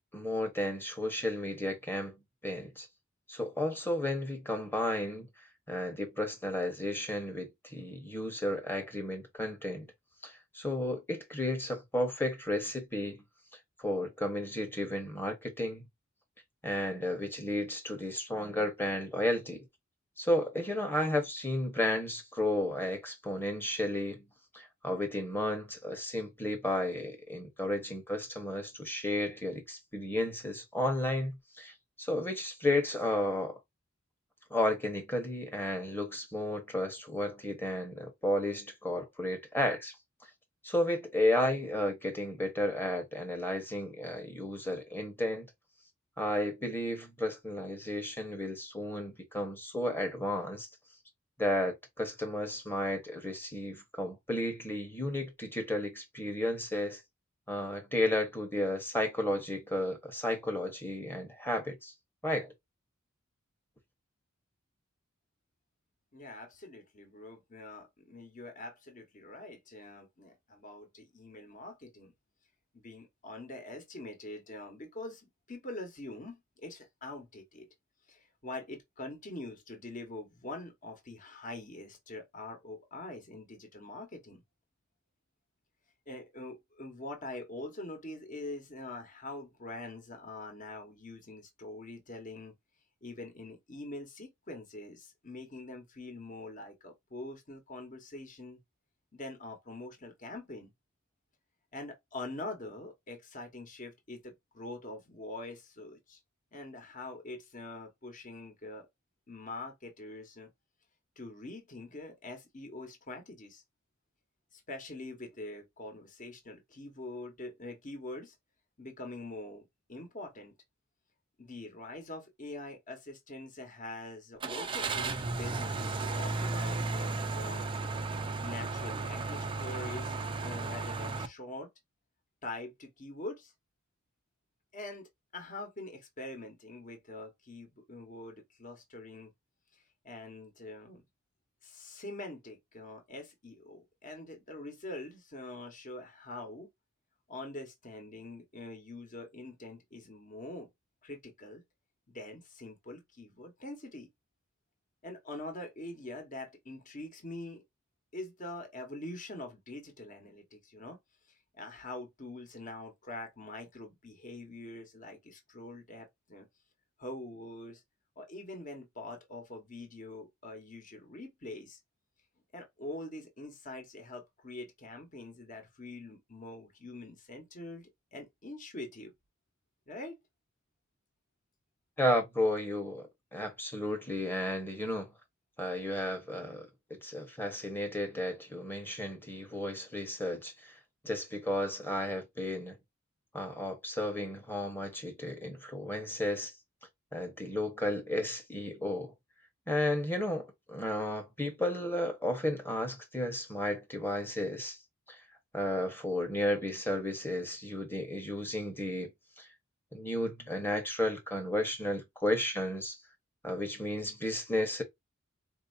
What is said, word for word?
more than social media campaigns. So, also when we combine uh, the personalization with the user agreement content, so it creates a perfect recipe for community driven marketing and uh, which leads to the stronger brand loyalty. So, you know, I have seen brands grow exponentially uh, within months uh, simply by encouraging customers to share their experiences online. So, which spreads uh, organically and looks more trustworthy than uh, polished corporate ads. So, with A I uh, getting better at analyzing uh, user intent, I believe personalization will soon become so advanced that customers might receive completely unique digital experiences uh, tailored to their psychological psychology and habits. Right. Yeah, absolutely, bro. Uh, you're absolutely right uh, about email marketing being underestimated uh, because people assume it's outdated, while it continues to deliver one of the highest R O Is in digital marketing. Uh, uh, what I also notice is uh, how brands are now using storytelling even in email sequences, making them feel more like a personal conversation than a promotional campaign. And another exciting shift is the growth of voice search and how it's uh, pushing uh, marketers uh, to rethink uh, S E O strategies, especially with the conversational keyword uh, keywords becoming more important. The rise of A I assistants has also pushed businesses to optimize for natural language queries uh, rather than short typed keywords. And I have been experimenting with uh, keyword clustering and uh, semantic uh, S E O, and the results uh, show how understanding uh, user intent is more critical than simple keyword density. And another area that intrigues me is the evolution of digital analytics, you know, uh, how tools now track micro behaviors like scroll depth, uh, hovers, or even when part of a video a user replays. And all these insights help create campaigns that feel more human centered and intuitive, right? Yeah, bro, you absolutely. And you know, uh, you have, uh, it's uh, fascinated that you mentioned the voice research just because I have been uh, observing how much it uh, influences uh, the local S E O. And you know, uh, people uh, often ask their smart devices uh, for nearby services using using the new uh, natural conversational questions, uh, which means business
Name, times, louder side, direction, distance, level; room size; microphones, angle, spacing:
voice 1, 0.1-2.2 2.4-2.9 3.3-5.3 5.7-9.9 10.2-13.2 13.8-15.9 16.6-19.6 20.2-24.2 24.5-31.7 32.0-33.6 34.5-39.9 40.6-45.5 46.2-50.7 51.4-57.0 57.5-61.9 62.2-62.5 182.0-185.1 185.6-190.7 191.0-192.8 193.3-196.5 197.1-199.1 199.7-204.8 205.1-205.2 205.5-209.1 209.4-209.5 209.9-213.0 213.4-214.8, left 1 dB, 10° left, 1.1 m, -33 dB
voice 2, 66.1-72.1 72.7-77.7 78.1-84.4 86.1-92.5 93.0-98.6 99.1-100.7 101.7-106.2 106.5-108.9 109.3-110.5 111.2-113.6 114.5-118.3 118.8-120.5 121.4-127.7 128.4-130.1 130.4-131.7 132.4-133.5 134.7-139.3 140.0-141.0 141.6-146.7 147.3-150.7 151.0-151.6 152.1-154.1 155.0-157.6 158.1-161.0 161.5-166.5 167.0-167.8 168.2-171.8 172.5-179.1 179.9-180.2, left 2 dB, 40° left, 1.2 m, -44 dB
Car / Engine starting, 124.4-131.3, right 3 dB, 25° right, 0.5 m, -34 dB
4.3 x 2.8 x 2.5 m
head